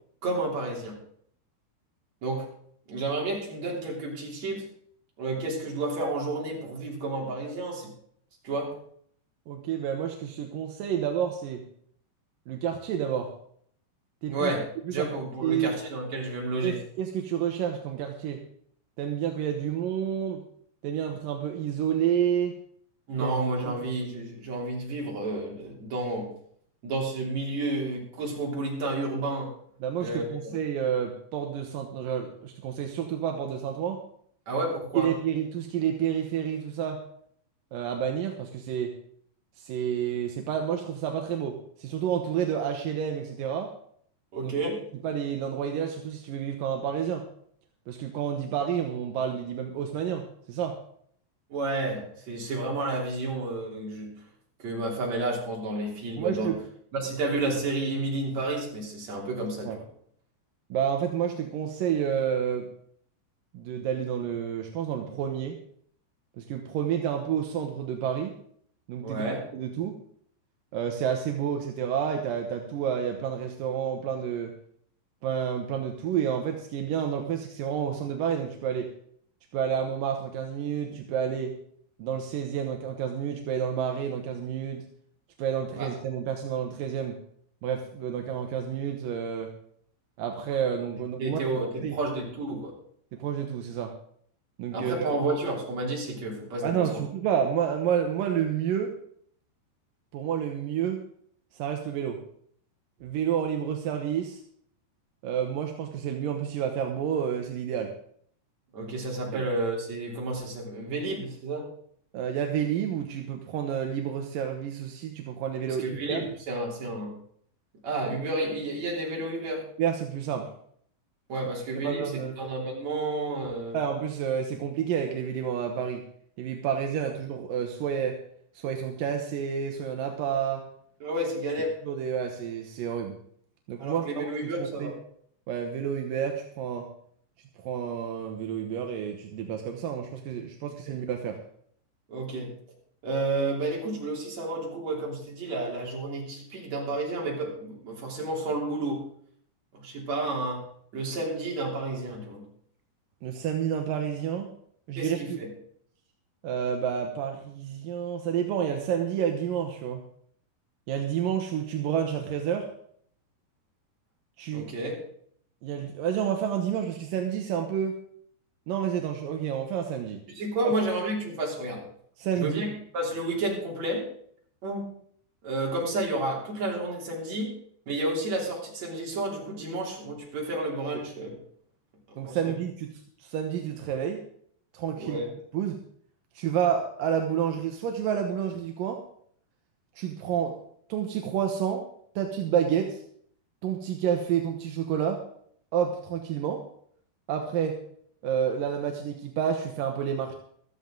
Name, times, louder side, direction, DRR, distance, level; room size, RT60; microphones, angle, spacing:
voice 1, 0.2-0.9 2.2-2.5 2.9-4.6 5.2-7.9 8.4-8.7 14.3-14.6 14.9-16.8 23.1-26.3 26.8-29.5 30.0-30.5 34.5-35.1 44.3-44.8 51.5-54.1 54.6-56.5 56.9-59.7 69.0-69.4 85.7-85.9 91.2-92.7 94.7-97.0 108.7-111.7 115.7-117.1 117.8-119.6 121.3-122.1 122.4-123.8 131.0-131.7 133.8-134.9 142.1-142.5 143.0-149.0 149.7-150.7 150.9-152.4 155.0-155.5 164.5-165.0 170.3-171.8 172.4-174.1 174.6-174.9 175.4-177.5 177.9-181.4 182.2-182.5 185.0-185.3, right 2 dB, 45° right, -2 dB, 4.1 m, -31 dB
voice 2, 9.5-11.6 12.5-13.3 14.2-14.5 14.9-15.1 15.4-15.8 16.6-18.4 19.0-20.4 20.8-22.5 23.2-23.3 23.7-23.8 29.8-34.0 35.0-37.0 37.7-38.9 39.6-43.7 44.4-44.5 45.0-47.2 47.9-50.8 56.2-56.6 59.6-59.8 60.7-62.7 63.5-65.6 66.4-68.3 68.9-69.3 69.5-70.0 70.7-74.5 75.2-78.9 79.5-81.6 82.0-84.8 85.4-87.2 87.6-89.5 90.2-91.4 91.8-92.0 93.1-93.9 94.6-95.1 96.6-98.9 100.1-101.0 101.5-102.2 103.0-104.4 105.2-107.9 109.3-109.4 112.1-116.2 119.8-120.5 121.8-122.4 123.7-126.0 126.4-128.2 128.5-130.6 131.9-133.2 133.7-134.9 135.5-136.9 137.6-141.4 153.2-154.5 154.9-155.4 156.4-160.0 160.9-162.7 164.4-164.7 165.6-168.0 168.7-170.2 170.6-170.7 172.2-172.6 182.2-182.9 183.2-184.2 184.7-185.2 185.5-185.8 186.4-189.0 190.0-190.6 190.9-191.8 192.2-193.0 193.6-195.2 195.7-196.6 197.3-197.8 198.2-200.3, right 8 dB, 70° right, 4 dB, 2.2 m, -29 dB
15.0 x 13.0 x 3.8 m, 0.63 s
omnidirectional pair, 5.0 m